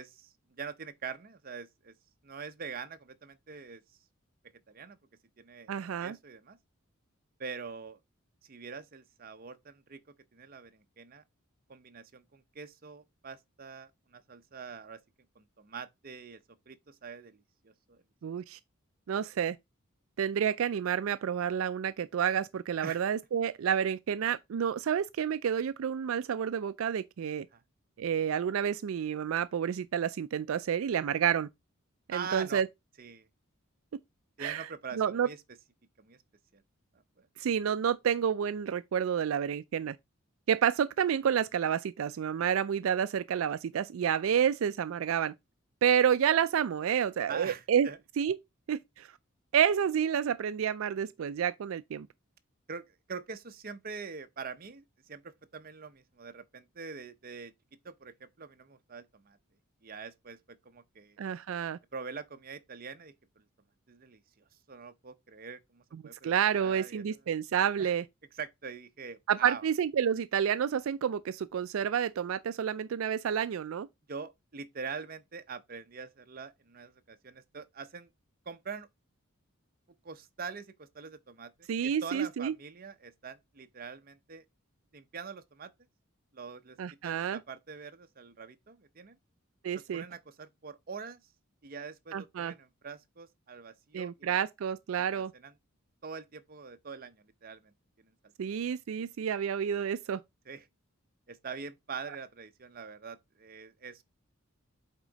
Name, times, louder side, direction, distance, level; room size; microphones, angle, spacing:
voice 1, 0.0-1.9 2.2-3.8 4.7-5.0 5.4-5.7 6.0-6.6 7.4-8.0 8.5-10.0 10.3-11.2 11.7-15.0 15.4-16.4 16.7-18.0 22.8-23.0 27.5-27.6 32.1-32.6 33.0-33.3 34.4-35.4 36.0-36.2 36.5-36.6 37.2-37.3 47.3-48.0 52.7-57.5 57.8-59.4 59.8-61.2 61.9-63.4 63.9-67.0 67.8-67.9 68.4-69.6 74.1-78.1 78.5-78.9 80.0-84.4 84.9-85.7 86.3-86.8 87.0-89.2 89.7-91.2 91.6-94.4 94.9-95.5 96.0-97.7 98.0-98.1 100.5-100.7 101.3-104.0, right 5 dB, 45° right, 0.7 m, -44 dB
voice 2, 5.7-6.2 18.2-18.6 19.1-19.6 20.2-27.5 28.0-31.5 32.1-32.7 34.4-34.7 34.9-35.3 37.4-40.0 40.5-45.3 45.8-47.9 48.2-48.4 48.7-49.1 49.5-52.1 61.2-61.8 65.9-68.0 69.3-73.9 81.7-82.5 86.8-87.4 89.6-90.0 92.1-92.5 93.9-95.3 98.4-100.2, right 8 dB, 75° right, 0.4 m, -29 dB
8.1 x 3.7 x 4.0 m
head